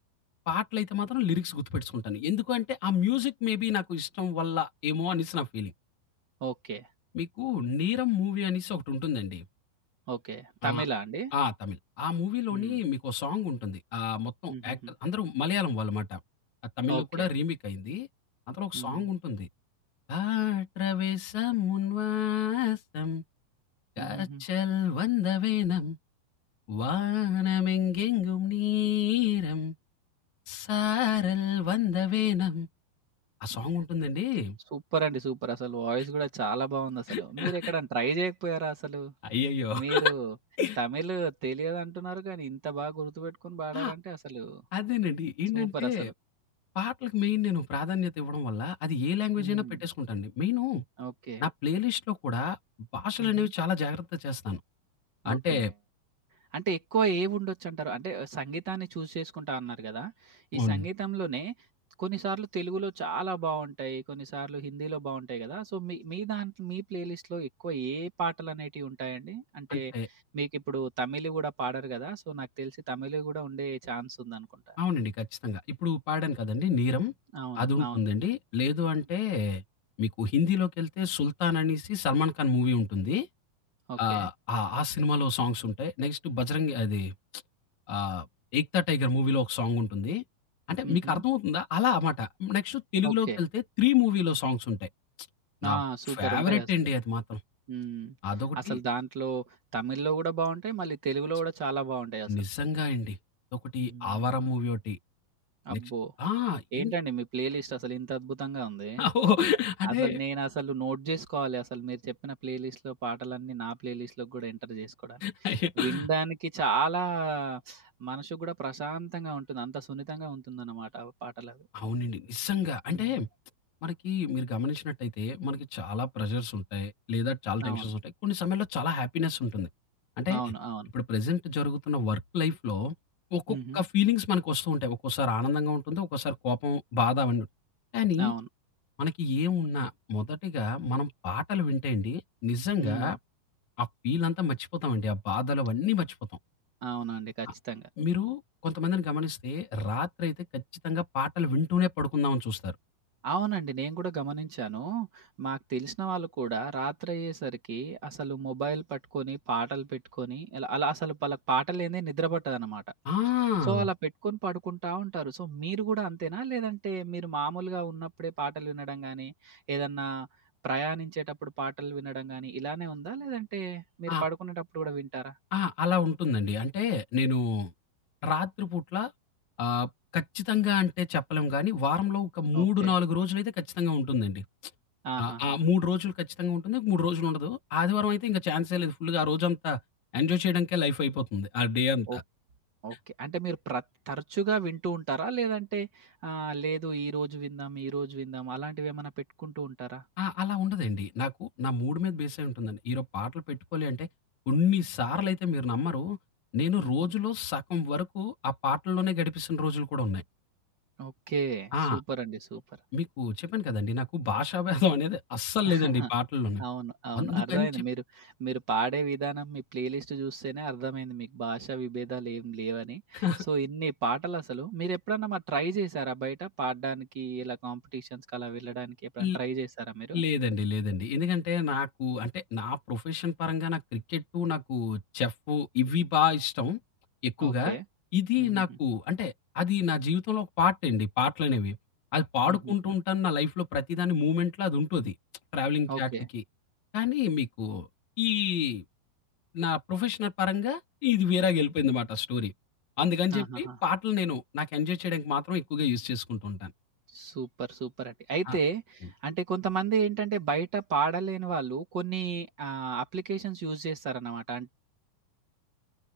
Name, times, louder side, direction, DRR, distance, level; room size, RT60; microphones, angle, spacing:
voice 1, 0.5-5.7 7.1-9.4 10.6-10.8 11.3-16.2 16.8-18.1 18.5-19.5 20.1-23.2 24.0-26.0 26.7-29.7 30.5-32.7 33.4-34.6 37.1-37.7 39.3-40.1 40.6-40.8 43.7-43.9 44.7-46.1 46.8-50.8 51.4-52.6 52.9-54.6 55.3-55.7 60.5-60.8 69.7-70.1 74.8-77.1 77.6-79.6 80.0-83.3 84.0-87.4 87.9-88.3 88.5-90.2 90.7-94.9 95.6-95.8 96.1-97.4 98.2-98.8 102.3-103.2 103.5-105.0 105.7-105.8 106.2-106.9 109.0-110.2 115.2-116.1 121.7-123.3 123.8-129.7 130.2-130.5 130.9-132.9 133.3-137.5 137.9-138.3 139.0-143.2 143.8-146.2 147.5-147.6 148.0-152.7 163.1-163.9 174.1-174.2 175.5-177.7 178.2-179.1 179.6-184.4 185.2-189.8 190.1-192.2 200.2-204.1 204.5-206.2 206.5-210.2 211.7-212.0 212.9-216.6 217.1-217.8 223.1-223.5 229.2-229.4 230.1-236.8 237.2-237.8 238.1-241.8 242.1-245.1 245.5-246.4 246.9-247.9 248.2-248.8 249.5-252.5 253.0-256.7 258.5-258.6, left 6 dB, 50° left, 3.7 m, -28 dB
voice 2, 6.4-6.9 10.1-11.3 12.5-12.8 14.5-14.9 16.9-17.3 18.7-19.1 24.0-24.4 34.7-39.1 39.7-40.3 40.8-44.6 45.5-46.1 49.4-49.8 51.0-51.4 53.2-53.5 55.2-55.7 56.5-61.5 62.0-69.9 70.3-74.8 77.3-78.0 83.9-84.3 90.8-91.2 93.0-93.4 95.6-96.7 97.7-98.2 98.6-99.4 99.7-102.3 103.8-104.2 105.6-106.1 106.7-109.1 109.8-115.2 115.8-121.6 122.9-123.2 127.6-127.9 130.3-130.9 133.5-133.8 138.2-138.5 142.8-143.2 146.8-147.8 153.2-162.8 163.6-170.3 170.6-175.4 182.5-182.9 185.0-185.6 192.1-192.2 192.8-200.0 206.8-207.1 211.0-212.6 215.7-216.1 216.6-230.2 237.4-237.8 238.4-238.8 242.5-242.7 245.9-246.3 253.3-253.8 257.1-264.7, right 5 dB, 50° right, 1.3 m, -33 dB
open air
omnidirectional pair, 4.4 m